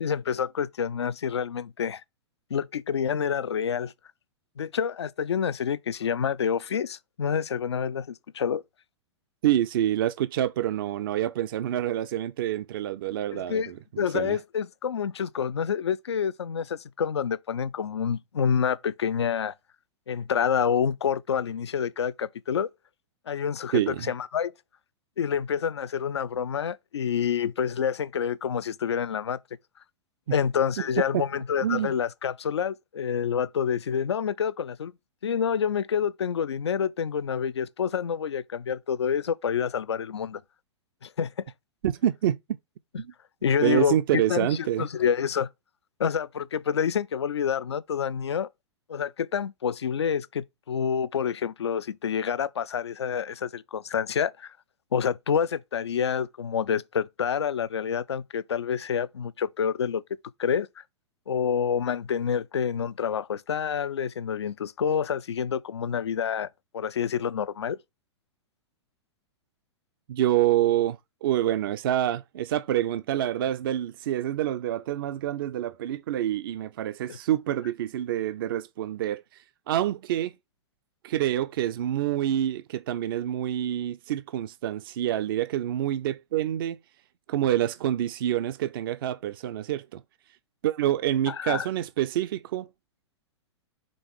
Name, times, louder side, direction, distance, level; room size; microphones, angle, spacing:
voice 1, 0.0-2.0 2.5-3.9 4.6-8.6 13.3-19.5 20.1-22.7 23.3-24.5 25.2-29.4 30.3-34.9 35.2-40.4 41.0-41.3 43.4-45.5 46.0-48.5 48.9-54.5 54.9-60.0 60.4-60.8 61.3-66.5 66.7-67.8 77.1-77.2 91.3-91.7, left 7 dB, 70° left, 0.5 m, -28 dB
voice 2, 9.4-14.4 23.7-24.1 31.1-31.2 31.6-31.9 41.8-42.4 43.0-43.1 43.6-44.9 70.1-79.2 79.7-80.3 81.0-86.8 87.3-90.0 90.6-92.7, right 12 dB, 50° right, 0.5 m, -27 dB
5.3 x 3.6 x 5.8 m
figure-of-eight pair, 105°, 15 cm